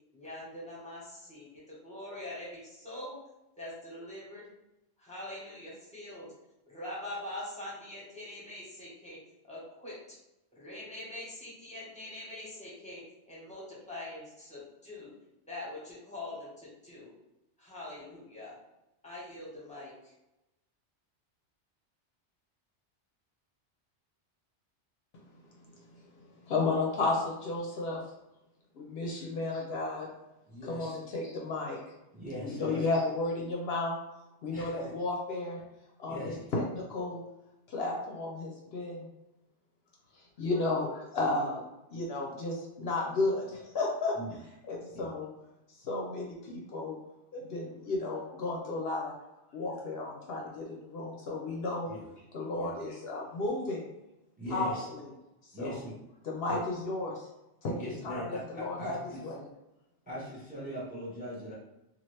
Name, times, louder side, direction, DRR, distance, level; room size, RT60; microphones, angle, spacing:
voice 1, 0.1-3.2 3.6-4.5 5.0-6.3 6.7-9.2 9.4-10.2 10.5-13.0 13.3-15.1 15.5-17.1 17.6-18.5 19.0-20.1, left 1 dB, 5° left, -6 dB, 1.0 m, -43 dB
voice 2, 25.7-28.0 28.7-30.1 30.6-31.8 32.4-34.0 34.4-35.6 36.0-37.2 37.7-39.1 40.1-41.6 41.9-44.1 44.7-45.3 45.8-47.0 47.3-49.1 49.5-51.9 52.3-53.9 54.5-55.1 55.4-55.8 56.2-57.3 57.6-57.8 58.0-59.0 59.2-59.5, left 2 dB, 65° left, -1 dB, 0.8 m, -33 dB
voice 3, 30.5-31.0 32.1-32.9 34.5-34.8 36.1-36.4 44.2-44.4 44.9-45.0 51.9-52.0 52.6-52.7 54.4-54.9 55.5-55.9 56.5-56.6 57.7-59.2 60.1-61.5, equal, 10° right, -5 dB, 0.6 m, -40 dB
2.9 x 2.5 x 3.1 m, 0.92 s
omnidirectional pair, 1.2 m